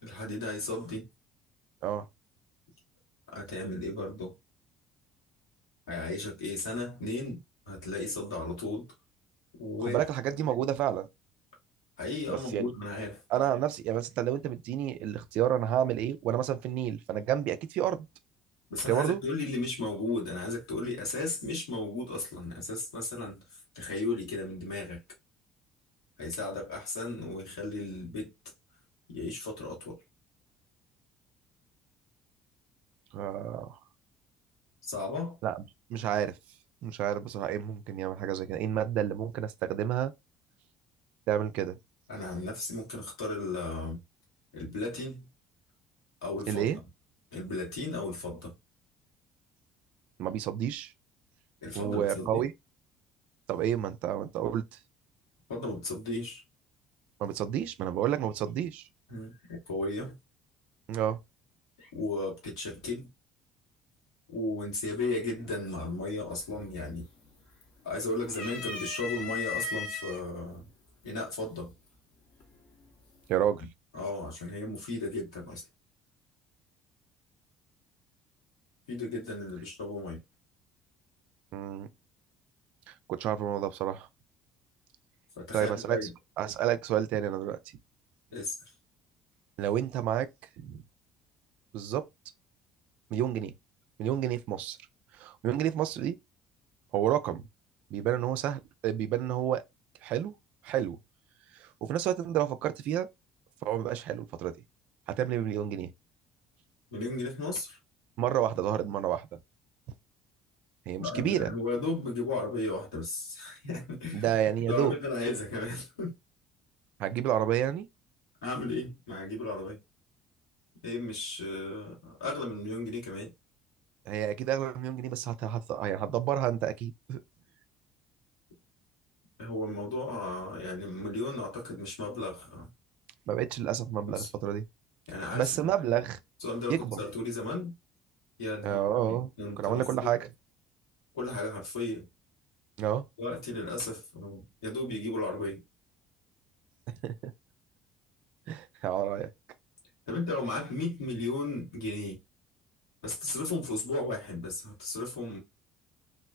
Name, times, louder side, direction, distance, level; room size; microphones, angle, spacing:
voice 1, 0.0-1.1 3.3-4.3 5.9-7.4 7.7-8.9 9.6-10.0 12.0-13.2 18.7-23.4 23.7-25.0 26.2-28.3 29.1-30.0 34.8-35.3 42.1-44.0 44.5-45.3 46.2-46.6 47.3-48.5 51.6-52.4 55.5-56.4 59.1-60.1 61.8-63.1 64.3-67.1 67.8-70.7 71.0-71.7 73.9-75.6 78.9-80.2 85.3-86.1 88.3-88.6 106.9-107.8 111.0-114.2 114.7-116.1 118.4-119.8 120.8-123.3 129.4-132.7 134.2-134.3 135.1-135.6 136.4-137.7 138.4-138.8 139.1-140.1 141.1-142.1 143.2-145.6 150.1-152.2 153.0-155.4, left 2 dB, 75° left, 1.2 m, -35 dB
voice 2, 9.8-11.1 12.3-12.7 13.3-18.1 18.9-19.2 33.1-33.8 35.4-35.6 35.9-36.4 36.8-40.1 41.3-41.8 46.5-46.8 50.2-50.9 51.7-52.5 53.5-54.7 57.2-58.9 60.9-61.2 73.3-73.6 81.5-81.9 82.9-84.1 85.5-86.0 86.4-87.6 89.6-90.3 90.6-90.8 91.7-92.0 93.1-93.5 94.0-94.8 95.2-96.2 96.9-97.5 97.9-99.6 100.0-100.3 100.6-101.0 101.6-103.1 103.6-104.5 105.1-105.9 108.2-109.4 110.9-111.5 114.1-114.9 117.0-117.9 124.1-127.2 133.3-134.7 135.3-136.2 136.7-137.0 138.6-139.3 139.6-140.3 142.8-143.0 146.9-147.3 148.5-149.3, right 11 dB, 55° right, 0.3 m, -30 dB
Cat meow, 66.4-66.8 67.2-67.9 68.3-70.2 71.1-71.2 72.4-72.9, left 5 dB, 55° left, 0.9 m, -36 dB
3.0 x 2.4 x 2.3 m
figure-of-eight pair, 55°, 3 cm